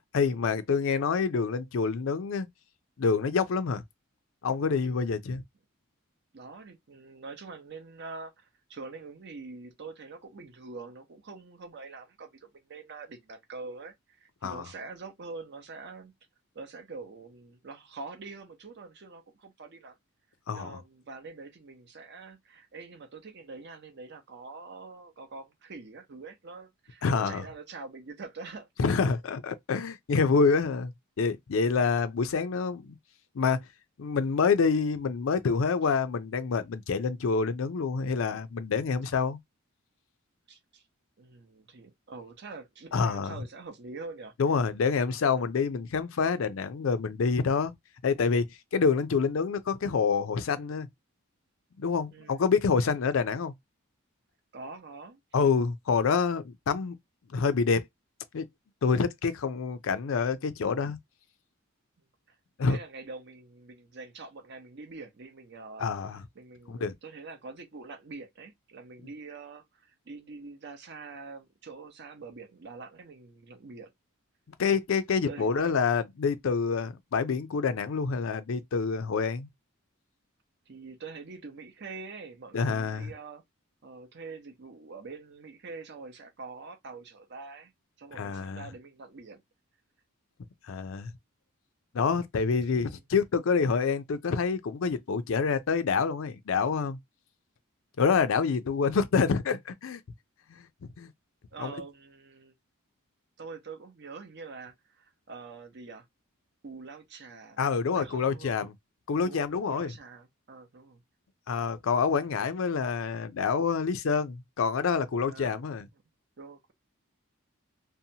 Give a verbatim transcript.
Ê, mà tôi nghe nói đường lên chùa Linh Ứng á, đường nó dốc lắm hả? Ông có đi bao giờ chưa? Đó thì, nói chung là lên, a, chùa Linh Ứng thì tôi thấy nó cũng bình thường, nó cũng không không ấy lắm. Còn ví dụ mình lên, a, đỉnh bàn cờ ấy, thì nó Ờ, sẽ dốc hơn, nó sẽ nó sẽ, kiểu, nó khó đi hơn một chút thôi, chứ nó cũng không khó đi lắm. ờ, Ờ, và lên đấy thì mình sẽ ê, nhưng mà tôi thích lên đấy nha, lên đấy là có có có khỉ các thứ ấy, nó nó chạy ờ. ra nó chào mình như thật á. Nghe vui quá hả? Vậy, vậy là buổi sáng nó mà mình mới đi, mình mới từ Huế qua, mình đang mệt, mình chạy lên chùa Linh Ứng luôn hay là mình để ngày hôm sau? Ừm, thì, ờ, chắc là để ngày hôm Ờ, sau thì sẽ hợp lý hơn nhỉ? đúng rồi, để ngày hôm sau mình đi mình khám phá Đà Nẵng rồi mình đi đó. Ê, tại vì cái đường lên chùa Linh Ứng nó có cái hồ hồ xanh á, đúng không? Ông có Ừm, biết cái hồ xanh ở Đà Nẵng không? có, có. Ừ, hồ đó tắm hơi bị đẹp. Cái- tôi thích cái không cảnh ở cái chỗ đó. Thế nên là ngày đầu mình mình dành chọn một ngày mình đi biển đi, mình, ờ, Ờ, mình cũng mình được. tôi thấy là có dịch vụ lặn biển đấy, là mình đi, ơ, đi đi đi ra xa chỗ xa bờ biển Đà Nẵng ấy, mình lặn biển. cái cái cái dịch Tôi thấy vụ đó là đi từ bãi biển của Đà Nẵng luôn hay là đi từ Hội An? thì tôi thấy đi từ Mỹ Khê ấy, mọi người À, đi, ơ, ờ, thuê dịch vụ ở bên Mỹ Khê xong rồi sẽ có tàu chở ra ấy, xong rồi mình sẽ ra à, đấy mình lặn biển. à, đó tại vì đi- trước tôi có đi Hội An tôi có thấy cũng có dịch vụ chở ra tới đảo luôn ấy, đảo ờ, chỗ đó là đảo gì tôi quên mất tên. Ông biết- Ờm, tôi tôi cũng nhớ hình như là, ờ, gì à? Cù Lao Chàm, à, ừ đúng à rồi, Cù không Lao không không Chàm. không, Cù Lao Cù Chàm đúng Cù Lao rồi. Chàm, ờ đúng rồi. Ờ, còn ở Quảng Ngãi mới là đảo ờ, Lý Sơn, còn ở đó là Cù Lao À, Chàm á. đúng rồi.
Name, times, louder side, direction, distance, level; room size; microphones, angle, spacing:
voice 1, 0.1-2.5 3.0-3.8 4.4-5.4 14.4-14.7 20.5-20.8 27.0-27.4 28.8-33.0 33.3-33.6 34.0-39.4 42.9-43.4 44.4-47.7 48.0-50.9 51.8-53.5 55.3-57.0 57.3-57.9 58.3-58.5 58.8-61.0 62.6-62.8 65.8-66.2 66.7-66.9 74.6-79.5 82.5-83.1 88.1-88.7 90.7-91.1 91.9-97.0 98.0-100.0 100.5-101.1 101.6-101.7 107.6-108.7 109.1-109.9 111.5-115.9, left 5 dB, 65° left, 0.4 m, -27 dB
voice 2, 6.3-16.1 16.5-20.0 20.5-28.7 40.5-40.8 41.2-44.3 45.2-45.3 52.1-52.4 53.2-53.3 54.5-55.2 62.3-62.4 62.7-66.0 66.3-73.9 74.7-74.8 75.3-75.8 80.7-83.4 83.8-87.7 88.0-89.4 92.7-92.8 101.5-102.5 103.4-106.0 106.6-107.6 107.9-108.7 109.2-111.0 112.2-112.3 115.3-115.6 116.4-116.7, right 4 dB, 50° right, 0.6 m, -45 dB
2.7 x 2.1 x 2.7 m
head